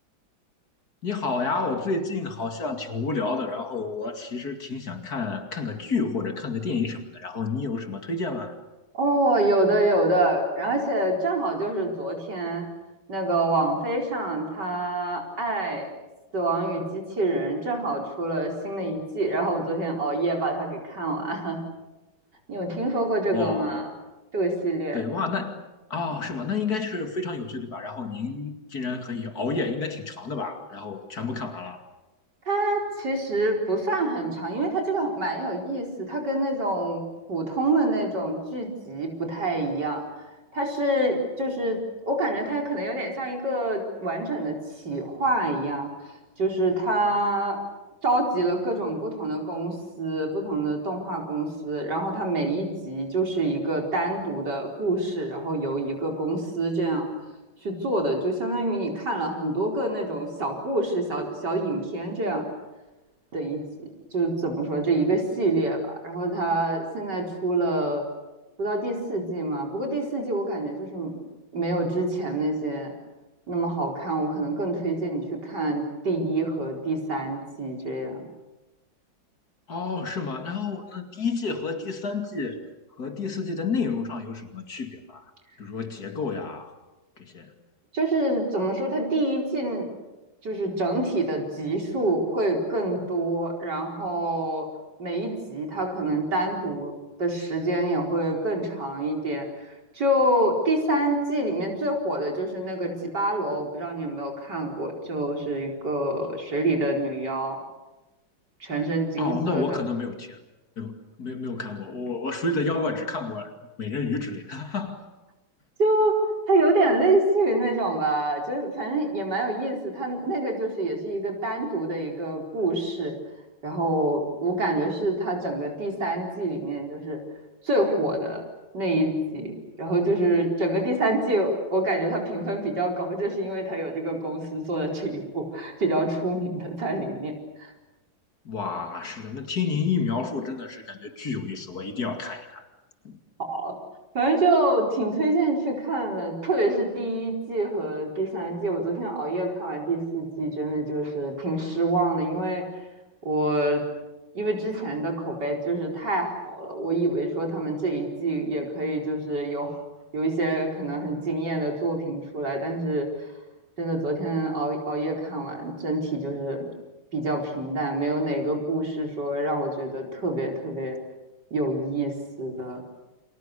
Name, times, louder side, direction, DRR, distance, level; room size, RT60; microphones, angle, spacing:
voice 1, 1.0-8.6 23.3-23.9 24.9-25.6 25.9-31.8 79.7-82.7 83.0-85.3 85.6-86.7 87.2-87.5 109.2-110.4 110.8-113.5 113.8-115.1 138.4-142.7 143.0-143.2, left 4 dB, 50° left, 5 dB, 2.9 m, -30 dB
voice 2, 8.9-12.7 13.1-15.9 16.3-21.6 22.5-23.9 24.3-25.0 32.5-37.0 37.3-40.0 40.5-44.6 44.8-45.9 46.4-47.6 48.0-57.1 57.6-62.4 63.3-63.6 64.1-68.0 68.6-71.2 71.5-72.9 73.5-78.2 87.9-89.9 90.4-94.7 95.0-96.9 97.2-107.6 108.6-109.8 115.8-116.2 116.5-123.1 123.6-127.2 127.6-128.4 128.7-137.3 137.6-137.7 143.4-143.8 144.2-152.7 153.2-153.8 154.4-159.8 160.1-163.1 163.8-166.7 167.1-171.0 171.5-172.8, right 2 dB, 55° right, 1 dB, 5.2 m, -26 dB
29.5 x 27.0 x 6.8 m, 1.1 s
omnidirectional pair, 2.2 m